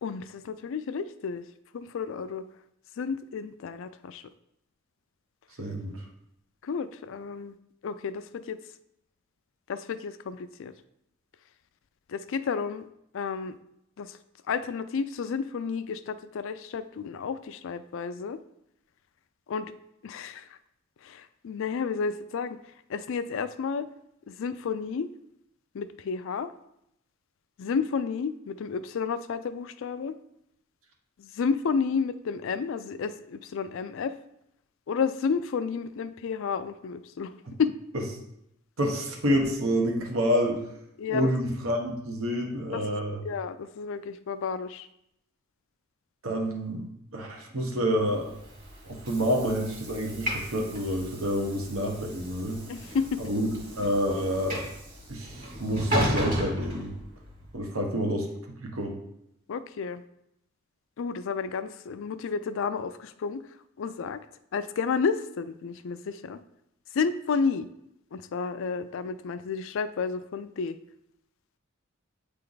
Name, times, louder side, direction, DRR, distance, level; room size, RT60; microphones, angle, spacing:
voice 1, 0.0-1.5 1.7-2.5 3.0-4.2 6.6-7.6 7.8-8.6 9.7-10.7 12.1-12.8 13.1-13.5 14.0-14.2 14.5-18.4 19.5-19.7 20.0-20.6 21.0-22.6 22.9-23.9 24.3-25.1 25.7-26.5 27.6-30.1 31.2-34.1 34.9-37.3 37.6-37.7 41.0-41.4 42.7-43.0 43.2-44.9 52.7-53.3 59.5-60.0 61.0-63.4 63.8-64.2 64.5-66.4 66.9-67.7 68.1-70.8, left 5 dB, 65° left, 12 dB, 0.4 m, -31 dB
voice 2, 5.6-6.0 38.8-40.6 41.1-43.2 46.2-48.3 48.8-52.6 53.3-53.5 53.8-54.7 55.1-57.0 57.5-58.3 58.6-59.0, equal, 80° right, 2 dB, 1.0 m, -28 dB
Train / Sliding door, 48.2-57.5, equal, 45° right, 1.8 m, -34 dB
8.4 x 3.3 x 3.9 m, 0.79 s
head